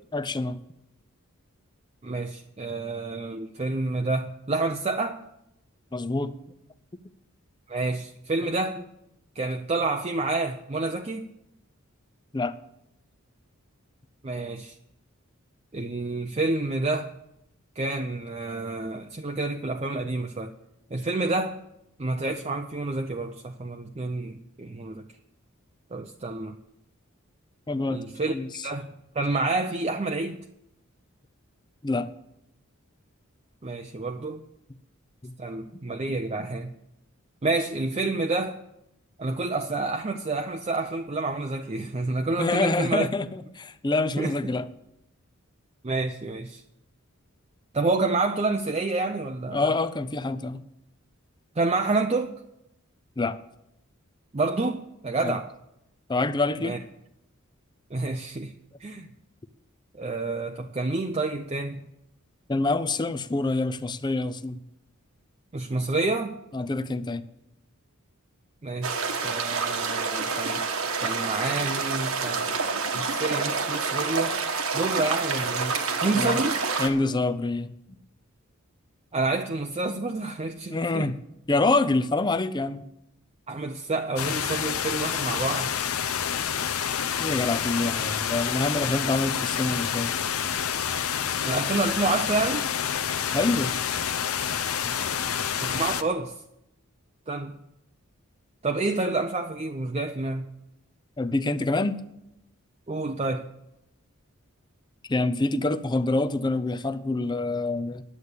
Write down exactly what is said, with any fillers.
اكشن. ماشي. آه الفيلم ده لأحمد السقا. مظبوط. ماشي. الفيلم ده كانت طالعة فيه معاه منى زكي. لا. ماشي. الفيلم ده كان آه شكله كده ليك في الأفلام القديمة شوية. الفيلم ده ما طلعتش معاه فيه منى زكي برضه، صح؟ هما الاتنين في منى زكي. طب استنى. خد وقت. الفيلم ده كان معاه فيه أحمد عيد. لا. ماشي برضه. استنى، امال ايه يا جدعان؟ ماشي. الفيلم ده انا كل اصل احمد س- احمد السقا افلام كلها مع منى زكي انا كل ما افتكر الفيلم ده. لا مش منى زكي، لا. ماشي ماشي. طب هو كان معاه بطولة نسائية يعني اه ولا؟ اه كان في حد آه. كان معاه حنان ترك. لا. برضو يا لا. جدع. طب هكدب عليك ليه؟ ماشي ماشي. آه طب كان مين طيب تاني؟ كان معاه ممثلة مشهورة، هي مش مصرية أصلا. مش مصرية. أعطيتك أنت أهي. ماشي. آه كان كان معاه مين؟ كان مشكلة مش مصرية. دول يعني هند اه. صبري. هند صبري. انا عرفت الممثلة بس برضه ما عرفتش الفيلم. يا راجل حرام عليك يعني. احمد السقا وهند صبري في فيلم واحد مع بعض. إيه يا جدع في الليحة ده من أهم الأفلام اللي اتعملت في السينما اللي فاتت. من ألفين و ألفين وعشرة يعني. أيوه. مش معاه خالص. استنى. طب ايه طيب، لا مش عارف اجيبه، مش جاي في دماغي. أديك أنت كمان. قول طيب. كان في تجارة مخدرات وكانوا بيحاربوا ال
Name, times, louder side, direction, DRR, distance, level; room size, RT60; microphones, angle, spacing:
voice 1, 0.1-0.6 5.9-6.4 12.3-12.5 27.7-28.5 31.8-32.1 35.2-35.3 35.7-35.8 42.4-44.7 49.5-50.6 53.2-53.4 55.2-55.3 56.1-56.8 62.5-64.6 66.5-67.2 76.1-76.4 76.8-77.7 80.7-81.2 81.5-82.9 87.2-90.2 93.3-93.7 94.8-95.3 101.2-102.0 105.1-108.0, left 2 dB, 20° left, 13 dB, 0.5 m, -26 dB
voice 2, 2.0-5.2 7.7-8.8 9.4-11.3 14.2-14.8 15.7-17.1 17.8-20.5 20.9-21.6 22.0-25.0 25.9-26.6 27.9-28.4 28.6-28.9 29.1-30.4 33.6-34.4 35.4-36.7 37.4-38.6 39.2-43.1 44.2-44.3 45.8-46.6 47.7-49.7 51.6-52.3 54.3-55.5 56.6-56.8 57.9-58.5 58.8-59.1 59.9-61.8 65.5-66.4 68.6-70.6 71.0-72.6 72.9-74.4 74.7-76.6 79.1-81.1 83.5-85.7 91.4-92.7 95.6-96.4 97.3-97.5 98.6-100.5 102.9-103.5, right 3 dB, 30° right, 4 dB, 0.5 m, -28 dB
sound 1, 68.8-76.9, right 4 dB, 85° right, 1.4 m, -28 dB
sound 2, 84.2-96.0, left 8 dB, 90° left, 0.7 m, -28 dB
10.5 x 8.2 x 8.2 m, 0.83 s
head